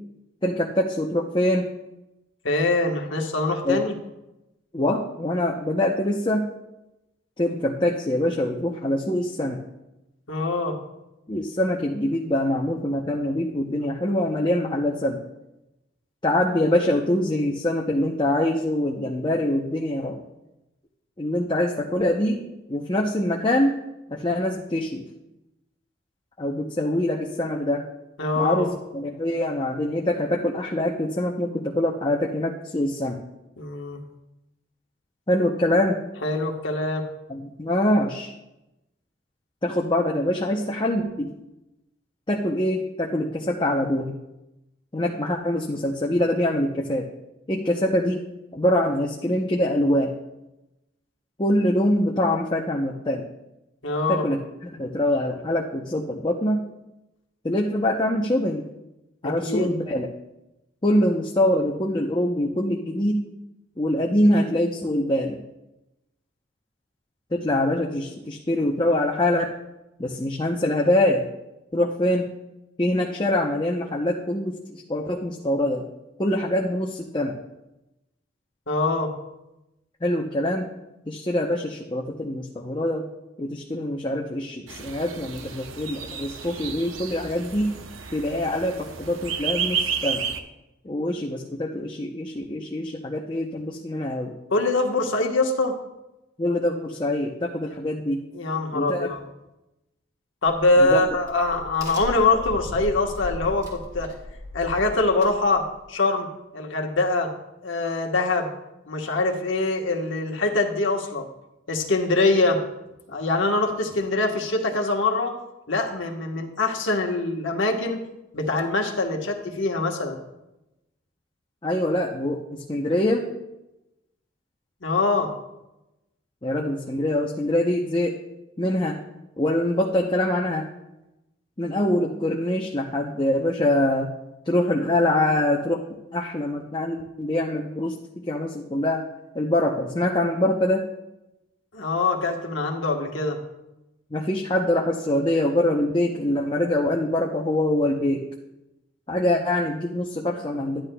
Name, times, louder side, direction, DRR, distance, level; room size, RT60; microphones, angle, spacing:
voice 1, 0.4-1.7 3.7-3.8 4.7-6.5 7.4-9.6 11.3-15.2 16.2-20.2 21.2-22.4 22.7-23.8 24.1-25.0 26.4-27.8 28.4-33.2 35.3-36.0 37.3-38.3 39.6-41.3 42.3-44.1 44.9-47.1 47.5-48.2 48.5-50.1 51.4-53.2 54.1-56.6 57.4-58.6 59.2-60.1 60.8-63.2 63.8-65.4 67.3-69.5 70.0-71.2 71.7-72.3 72.8-75.9 76.2-77.3 80.0-80.7 81.1-83.1 83.4-87.7 88.1-90.3 90.8-94.3 96.4-98.2 98.7-99.1 100.8-101.0 121.6-123.2 126.4-128.2 128.6-129.0 129.4-130.7 131.6-134.1 134.5-135.8 136.1-139.1 139.3-140.8 144.1-148.2 149.1-150.8, left 1 dB, 25° left, -1 dB, 0.6 m, -24 dB
voice 2, 2.4-3.9 10.3-10.8 28.2-28.7 33.6-34.0 36.2-37.0 53.8-54.3 59.2-59.7 78.7-79.1 94.5-95.8 97.7-97.8 98.3-99.2 100.4-104.1 104.5-107.3 107.6-108.5 108.9-111.3 111.7-112.6 113.1-115.3 115.7-118.0 118.3-120.2 124.8-125.3 141.7-143.4, left 2 dB, 75° left, 2 dB, 1.2 m, -23 dB
sound 1, 84.7-90.4, right 6 dB, 90° right, 0.7 m, -32 dB
Crack, 100.5-105.9, left 1 dB, 20° right, 1.8 m, -38 dB
12.5 x 10.5 x 2.2 m, 0.94 s
head